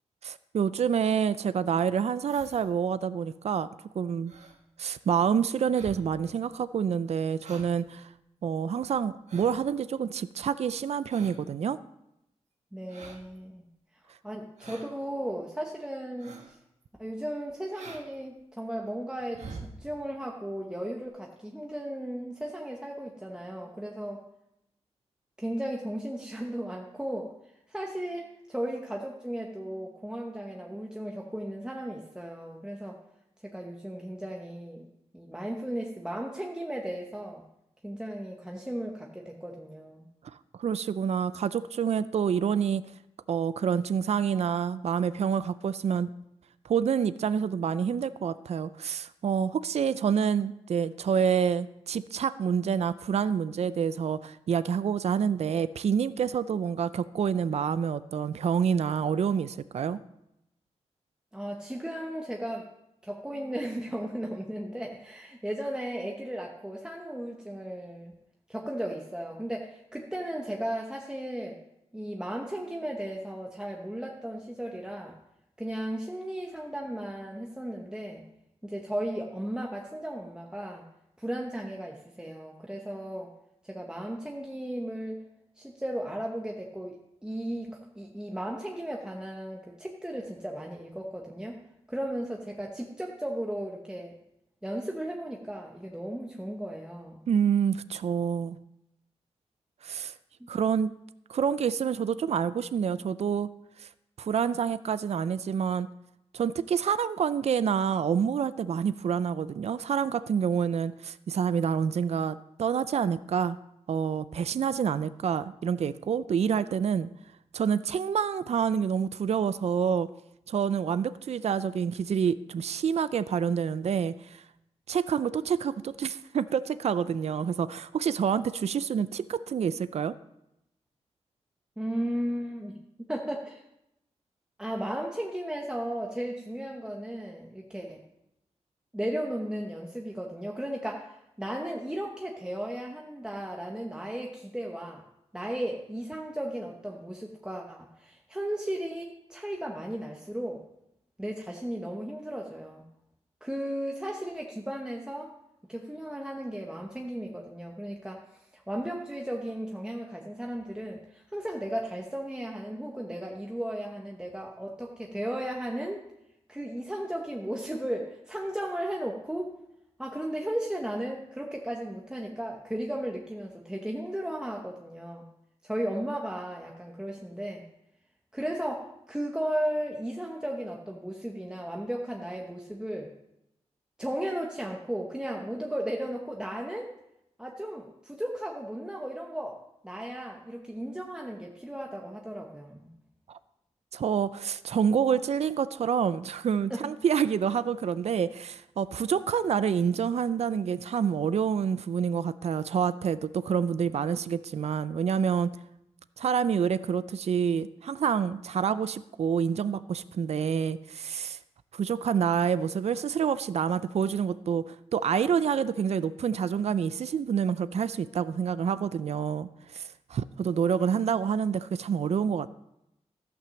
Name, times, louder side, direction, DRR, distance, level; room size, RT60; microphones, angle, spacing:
voice 1, 0.2-3.7 4.0-4.3 4.8-8.1 8.4-11.8 40.2-42.8 43.3-46.1 46.6-60.0 97.3-98.6 99.8-100.1 100.5-100.9 101.3-103.5 103.8-103.9 104.2-105.9 106.3-113.6 113.9-117.1 117.5-120.1 120.5-124.4 124.9-130.1 193.3-193.4 193.9-205.5 206.2-211.4 211.7-222.5, right 7 dB, 70° right, 14 dB, 0.4 m, -27 dB
sound 1, 2.3-2.9 4.3-4.6 5.0-5.2 5.7-6.1 6.5-6.6 6.9-7.0 7.4-7.8 8.1-8.2 9.0-9.7 11.1-11.5 12.9-13.4 14.6-14.9 15.3-15.4 16.2-16.6 16.8-16.9 17.7-18.1 18.4-18.8 19.2-19.8 20.7-20.8 21.0-21.1, right 4 dB, 90° right, 1.4 m, -45 dB
voice 2, 12.7-13.7 14.0-16.6 17.0-24.2 25.4-27.3 27.7-33.0 33.4-34.9 35.1-37.4 37.8-40.1 61.3-62.7 63.0-68.1 68.5-71.6 71.9-75.1 75.6-78.2 78.6-80.8 81.2-83.3 83.6-85.2 85.6-87.0 87.2-91.6 91.9-94.2 94.6-97.2 100.4-100.5 131.8-132.7 133.1-133.6 134.6-138.0 138.9-145.0 145.3-150.6 151.2-152.8 153.4-155.3 155.7-166.0 166.5-169.5 170.0-175.2 175.6-177.6 178.3-183.1 184.0-186.9 187.4-192.9 196.7-196.8 220.8-220.9, right 1 dB, 5° right, 0 dB, 0.9 m, -35 dB
14.5 x 6.1 x 6.9 m, 0.85 s
wide cardioid pair, 170°, 11 cm